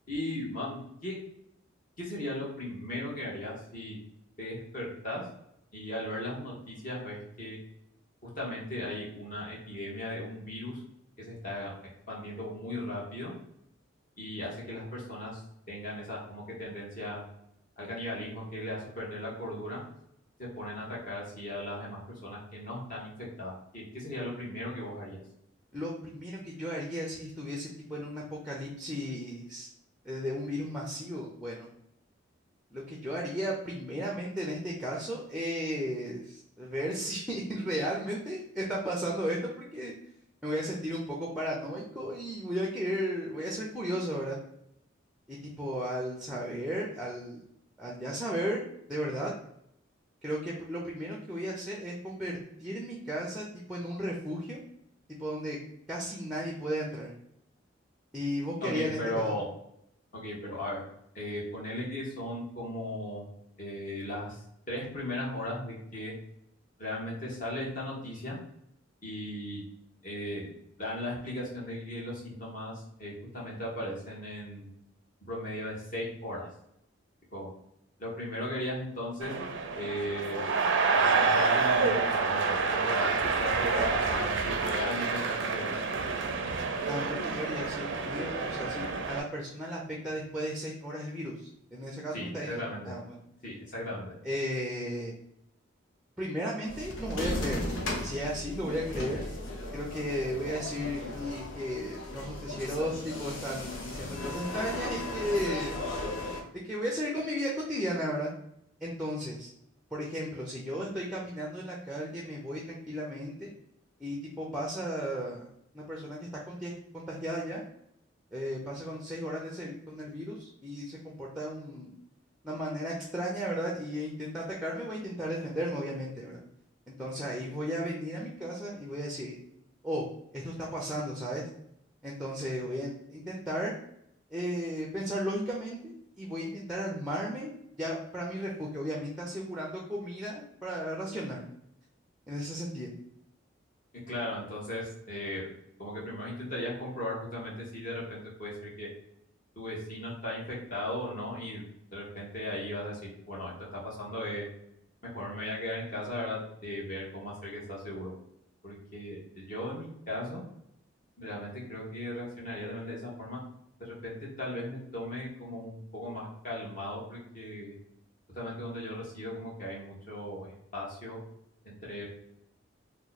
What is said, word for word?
Y, man, ¿qué, qué sería lo primero que harías si te despertás y al ver las noticias ves que justamente hay una epidemia de un virus que se está expandiendo muy rápido y hace que las personas tengan esa como que tendencia al canibalismo que le hace perder la cordura, se ponen a atacar así a las demás personas que no están infectadas? ¿Qué, qué sería lo primero que vos harías? Lo primero que yo haría si estuviese tipo en un apocalipsis eh, de un virus masivo, bueno, lo que yo haría primeramente en este caso es ver si realmente está pasando esto, porque me voy a sentir un poco paranoico y voy a querer, voy a ser curioso, ¿verdad? Y tipo, al saber, al, al ya saber, de verdad, creo que lo primero que voy a hacer es convertir mi casa tipo en un refugio, tipo donde casi nadie puede entrar. ¿Y vos qué Ok, harías en este caso? pero, ok, pero a ver, eh, ponele que son como eh, las tres primeras horas de que realmente sale esta noticia y eh, dan la explicación de que los síntomas eh, justamente aparecen en promedio de seis horas. Tipo, lo primero que harías entonces, eh, agarrar una bolsa o empezar a preparar eh, alimentos que También que yo haría, si tuviera- o sea, si a la persona le afecta después de seis horas el virus, en ese caso me sí, está diciendo, exactamente. ah, bueno. Sí, exactamente. Eh, Primeramente, no voy a creer. Si es así, lo voy a creer. Creo que voy a decir y que los noticieros tipo, están diciendo cosas extrañas y que, y que voy a seguir con mi vida cotidiana, ¿verdad? Entonces, por ejemplo, si yo estoy caminando en la calle, me voy tranquilamente y tipo pasa una persona que está conti- contagiada ya, eh, pasa con seis horas de ese- con el virus y se comporta de un- una manera extraña, ¿verdad? Y intenta atacarme, voy a intentar defenderme, obviamente, ¿verdad? Entonces ahí voy a venir a mi casa y voy a decir, oh, esto está pasando, ¿sabes? Entonces voy a intentar eh, pensar lógicamente y voy a intentar armarme ya para mi refugio, obviamente asegurando comida para racionar, en ese sentido. Y claro, entonces, eh, como que primero intentarías comprobar justamente si de repente puede ser que tu vecino está infectado o no, y de repente ahí vas a decir, bueno, esto está pasando, eh, mejor me voy a quedar en casa, ¿verdad? Y ver cómo hacer que está seguro. Porque yo en mi caso, realmente creo que reaccionaría de de esa forma. De repente tal vez me tome como un poco más calmado porque justamente donde yo resido como que hay mucho espacio entre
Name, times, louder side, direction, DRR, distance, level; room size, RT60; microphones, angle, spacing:
voice 1, 0.1-1.2 2.0-4.0 4.4-5.3 5.7-7.6 8.2-10.8 11.2-13.3 14.2-15.4 15.7-17.2 17.8-19.8 20.6-25.2 58.6-59.5 60.1-60.8 61.1-63.2 63.6-66.1 66.8-68.4 69.0-69.6 70.0-70.5 70.8-74.7 75.2-76.5 77.3-77.5 78.0-79.3 79.7-80.4 80.9-85.8 92.1-92.9 93.4-94.2 144.1-145.5 145.8-148.9 149.6-151.6 151.9-153.0 153.3-154.5 155.1-158.1 158.6-160.4 161.2-163.4 163.8-167.7 168.3-171.2 171.6-172.1, left 1 dB, 45° left, -4 dB, 1.3 m, -37 dB
voice 2, 25.7-29.7 30.0-31.7 32.7-39.9 40.4-44.4 45.3-47.4 47.8-48.6 48.9-49.3 50.2-54.6 55.2-55.6 55.9-57.1 58.1-59.3 86.9-92.5 92.8-93.2 94.2-95.1 96.2-97.6 98.0-99.2 99.7-105.7 106.6-108.3 108.8-109.5 109.9-113.5 114.0-115.5 115.7-117.6 118.3-121.9 122.4-126.4 126.9-129.4 129.8-130.0 130.3-131.5 132.0-133.7 134.3-141.4 142.3-142.9, equal, 5° right, -3 dB, 0.5 m, -35 dB
sound 1, 79.2-89.2, right 4 dB, 70° right, 0.5 m, -28 dB
sound 2, 96.6-106.4, left 1 dB, 85° left, 0.8 m, -36 dB
3.0 x 2.3 x 3.9 m, 0.74 s
head